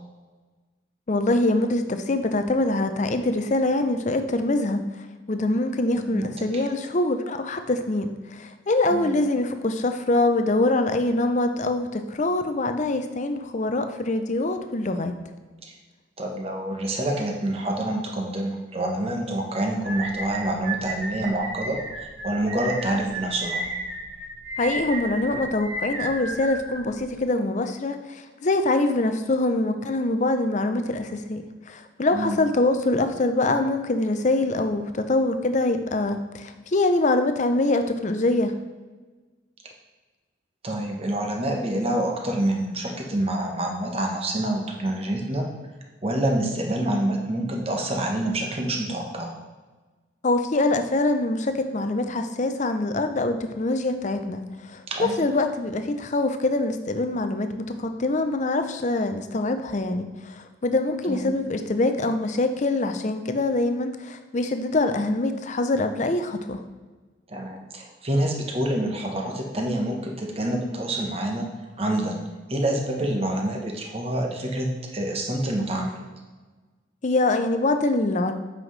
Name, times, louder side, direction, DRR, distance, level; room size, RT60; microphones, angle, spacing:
voice 1, 1.1-15.1 24.6-38.5 50.2-66.6 77.0-78.3, left 2 dB, 40° left, 8 dB, 0.5 m, -24 dB
voice 2, 5.9-6.5 8.9-9.1 15.6-15.7 16.2-21.8 22.2-23.6 32.1-32.4 40.6-45.4 46.0-49.3 54.9-55.3 61.1-61.3 67.3-71.4 71.8-72.2 72.5-74.7 74.9-76.0, right 1 dB, 30° right, 1 dB, 1.0 m, -27 dB
sound 1, 19.8-27.2, right 2 dB, 80° right, 1.5 m, -33 dB
7.9 x 5.6 x 3.2 m, 1.3 s
head